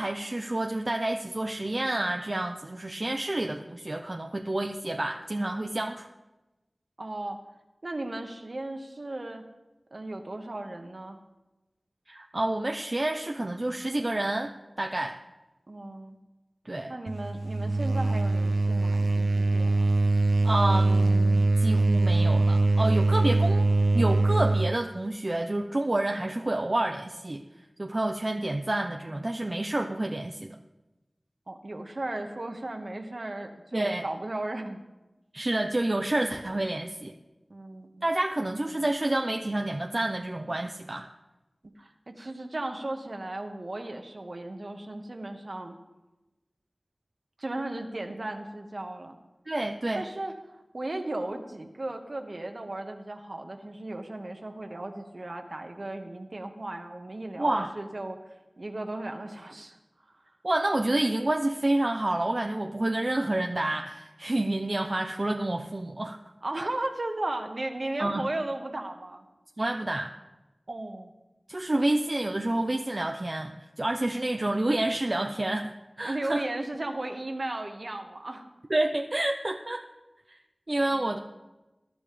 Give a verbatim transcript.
还是说就是大家一起做实验啊，这样子就是实验室里的同学可能会多一些吧，经常会相处。哦，那你们实验室，呃，有多少人呢？啊，我们实验室可能就十几个人，大概。哦，对，那你们你们现在还有联系吗？还是毕业嗯，几乎没有了。哦，有个别公有个别的同学，就是中国人，还是会偶尔联系，就朋友圈点赞的这种，但是没事儿不会联系的。哦，有事儿说事儿，没事儿就找对，不着人。是的，就有事儿才会联系。嗯，大家可能就是在社交媒体上点个赞的这种关系吧。哎，其实这样说起来，我也是，我研究生基本上基本上就点赞之交了。对对，但是我也有几个个别的玩的比较好的，平时有事儿没事儿会聊几句啊，打一个语音电话呀，我们一聊也是哇就一个多两个小时。哇，那我觉得已经关系非常好了。我感觉我不会跟任何人打语音电话，除了跟我父母。啊，真的，你你连朋友嗯，都不打吗？从来不打，哦，就是微信，有的时候微信聊天，就而且是那种留言式聊天。留言是像回 email 一样吗？对，因为我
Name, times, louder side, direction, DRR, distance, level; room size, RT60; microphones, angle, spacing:
voice 1, 0.0-6.1 12.1-14.5 14.8-15.2 16.6-16.9 20.4-23.6 23.9-27.4 27.8-30.6 33.7-34.0 35.3-37.1 38.0-41.1 49.5-50.0 57.4-57.7 60.4-66.2 68.0-68.3 69.6-70.1 71.5-76.4 78.7-79.8 80.7-81.2, right 1 dB, 45° right, 3 dB, 0.9 m, -29 dB
voice 2, 7.0-7.4 7.8-9.5 9.9-11.2 15.7-16.2 16.9-19.8 31.5-34.8 37.5-38.0 41.8-45.8 47.4-49.2 49.9-58.2 58.6-59.8 60.1-60.3 66.4-69.2 70.7-71.1 76.0-78.4 80.9-81.1, right 2 dB, 60° right, 4 dB, 1.6 m, -36 dB
sound 1, 17.1-24.8, right 2 dB, 85° right, 0.4 m, -23 dB
21.5 x 12.5 x 3.4 m, 1.0 s
wide cardioid pair, 50°, 0 cm